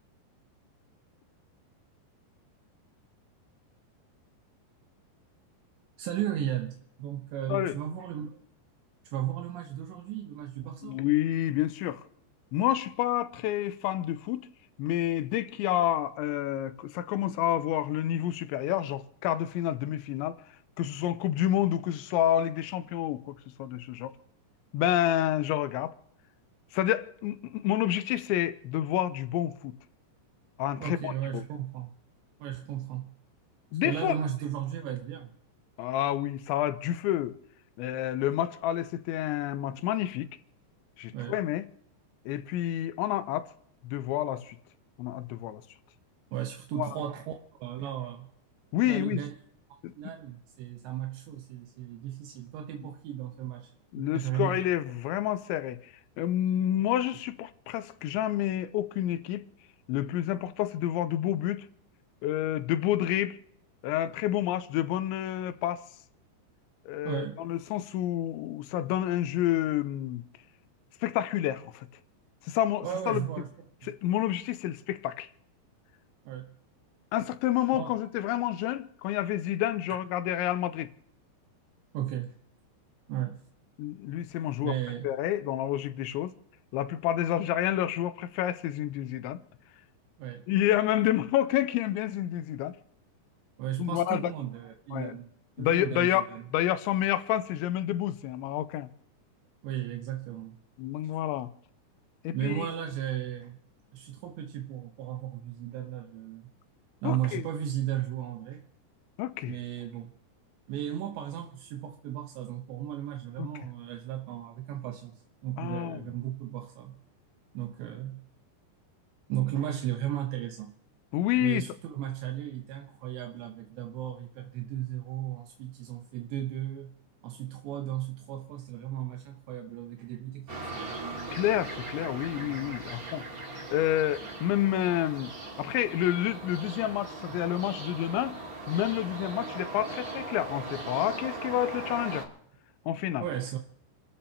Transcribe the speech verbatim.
Salut Riyad. Donc euh, tu vas Ouais. voir le, tu vas voir le match d'aujourd'hui, le match du Barça? Oui, bien sûr. Moi, je suis pas très fan de foot, mais dès qu'il y a, euh, que ça commence à avoir le niveau supérieur, genre quart de finale, demi-finale, que ce soit en Coupe du Monde ou que ce soit en Ligue des Champions ou quoi que ce soit de ce genre, ben, je regarde. C'est-à-dire, m- m- mon objectif, c'est de voir du bon foot, un très Ok, bon ouais, je niveau. comprends. Ouais, je comprends. Parce que Des là, le fois, match d'aujourd'hui va être bien. ah oui, ça va être du feu. Euh, le match aller, c'était un match magnifique. J'ai trop Ouais. aimé. Et puis, on a hâte de voir la suite. On a hâte de voir la suite. Ouais, surtout Voilà. trois à trois. Euh, là, là, Oui, le gagner oui. en finale, c'est c'est un match chaud, c'est c'est difficile. Toi, t'es pour qui dans ce match? Le Je score, il est vraiment serré. Euh, moi, je supporte presque jamais aucune équipe. Le plus important, c'est de voir de beaux buts, euh, de beaux dribbles, un très beau match, de bonnes euh, passes, euh, Ouais. dans le sens où, où ça donne un jeu hum, spectaculaire, en fait. C'est ça, mon, c'est Ouais, ça ouais, le je vois. plus. Je vois. c'est- Mon objectif, c'est le spectacle. Ouais. À un certain moment, quand Bon, j'étais vraiment jeune, quand il y avait Zidane, je regardais Real Madrid. ok. Ouais. Lui, c'est mon joueur Mais préféré dans la logique des choses. La plupart des Algériens, leur joueur préféré, c'est Zinedine Zidane. ouais. Il y a même des Marocains qui aiment bien Zinedine Zidane. Ouais, je Donc pense que voilà, tout le d'a- monde, euh, il ouais. aime. Tout le D'ailleurs, monde aime d'ailleurs, Zidane. d'ailleurs, son meilleur fan, c'est Jamel Debbouze, c'est un Marocain. Oui, exactement. Donc voilà. Et Mais moi, puis, là, j'ai, je suis trop petit pour, pour avoir vu Zidane. Là, je- Non, moi, ok, j'ai pas vu Zidane jouer en vrai. ok, Mais bon. Mais moi, par exemple, je supporte le Barça. Donc, pour moi, le match, ok. vraiment, euh, je l'attends avec impatience. Donc, Ah, j'ai- j'aime beaucoup le Barça. Donc, euh, donc, le match, il est vraiment intéressant. Mais oui, ça- surtout, le match aller, il était incroyable. Avec d'abord, ils perdaient deux zéro. Ensuite, ils ont fait deux deux. Ensuite, trois deux. Ensuite, trois trois. C'était vraiment un match incroyable avec des buts exceptionnels. c'est clair, c'est clair, oui, oui, oui, à fond. Euh, même, euh, après, le, le- le deuxième match, c'est-à-dire le match de demain, même le deuxième match, il n'est pas très très clair. On ne sait pas qui est-ce qui va être le challenger en finale. Ouais, ça.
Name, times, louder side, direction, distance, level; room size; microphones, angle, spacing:
voice 1, 6.0-8.4 9.0-11.0 30.8-31.9 32.4-33.1 33.8-35.3 41.1-41.4 46.3-48.3 48.8-49.3 50.0-54.6 67.0-67.4 72.8-73.5 73.8-73.9 76.3-76.5 77.7-78.0 81.9-82.3 83.1-83.4 84.6-85.1 90.2-90.4 93.6-95.3 95.6-96.5 99.6-100.6 102.3-103.6 103.9-106.5 107.0-108.7 109.5-110.1 110.7-117.0 117.5-118.2 119.3-120.7 121.3-127.0 127.2-131.0 143.2-143.6, right 11 dB, 80° right, 3.2 m, -35 dB
voice 2, 10.8-12.0 12.5-14.5 14.8-20.4 20.8-24.1 24.7-25.9 26.7-29.8 30.6-31.4 33.7-34.2 35.8-37.3 37.8-40.3 41.0-41.6 42.3-43.5 43.8-44.6 45.0-45.6 46.8-46.9 48.7-49.2 49.8-49.9 53.9-59.5 59.9-61.7 62.2-63.4 63.8-65.8 66.9-70.2 71.0-71.9 72.5-73.2 73.9-75.3 77.1-80.9 83.8-84.7 85.0-86.3 86.7-89.4 90.5-92.8 93.8-94.3 94.9-95.2 95.6-96.3 96.5-98.9 100.8-101.5 102.2-102.7 107.0-107.4 109.2-109.5 113.4-113.5 115.6-116.0 121.1-121.6 131.3-133.2 133.5-138.4 138.7-142.3 142.9-143.2, left 12 dB, 90° left, 3.1 m, -29 dB
sound 1, 130.5-142.2, right 2 dB, 35° right, 1.5 m, -39 dB
29.0 x 14.0 x 2.9 m
omnidirectional pair, 5.2 m